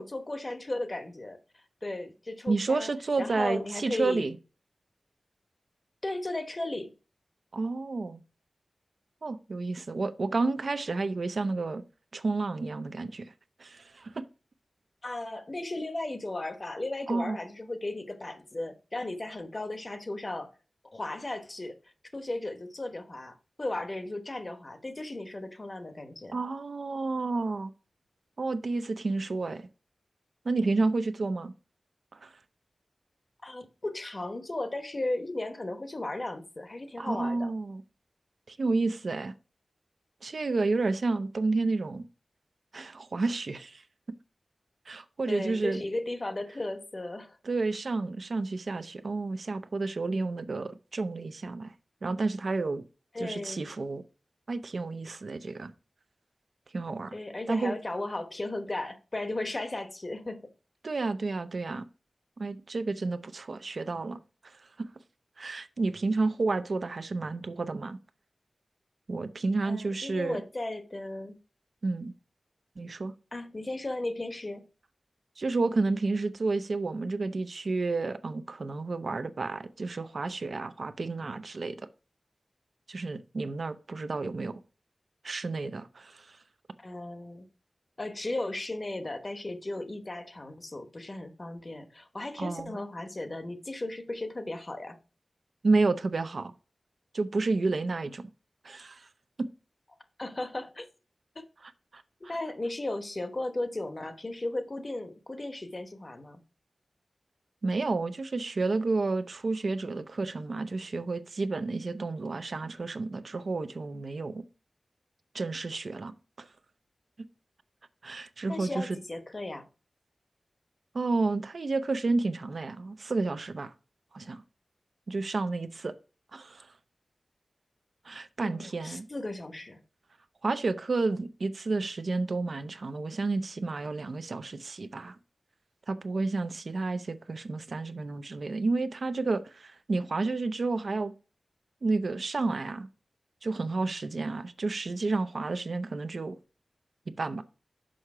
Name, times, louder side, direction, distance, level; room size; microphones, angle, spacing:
voice 1, 0.0-1.4 1.8-2.9 3.2-4.3 6.0-6.9 15.0-20.5 20.9-21.8 22.1-26.4 33.4-37.5 45.3-47.4 53.1-53.7 57.1-60.5 69.6-71.3 73.3-74.6 86.8-87.5 88.0-95.0 100.2-100.9 101.3-101.4 102.3-106.4 118.5-119.7 128.4-129.8, left 2 dB, 40° left, 1.0 m, -36 dB
voice 2, 2.5-4.4 7.5-8.2 9.2-11.8 12.1-13.3 13.6-14.2 17.1-17.4 26.3-27.7 28.4-29.7 30.4-31.5 32.1-32.3 37.0-37.8 38.5-39.3 40.2-42.0 42.7-43.8 44.9-45.8 47.4-51.7 52.0-52.8 53.2-54.0 54.5-55.7 56.7-57.1 57.5-57.7 60.8-61.8 62.4-64.2 64.8-64.9 65.4-68.0 69.1-70.4 71.8-72.1 72.8-73.1 75.4-81.8 82.9-84.6 85.2-86.2 92.4-92.8 95.6-96.5 97.1-98.2 98.6-99.1 99.4-99.5 101.9-102.4 107.6-114.4 115.3-116.1 116.4-116.5 118.0-119.0 120.9-123.7 124.1-124.4 125.1-125.9 126.3-126.7 128.1-129.1 130.4-135.2 135.9-141.1 141.8-142.9 143.4-146.4 147.2-147.4, right 3 dB, 75° right, 0.6 m, -30 dB
6.3 x 5.5 x 4.8 m
wide cardioid pair, 70°, 0 cm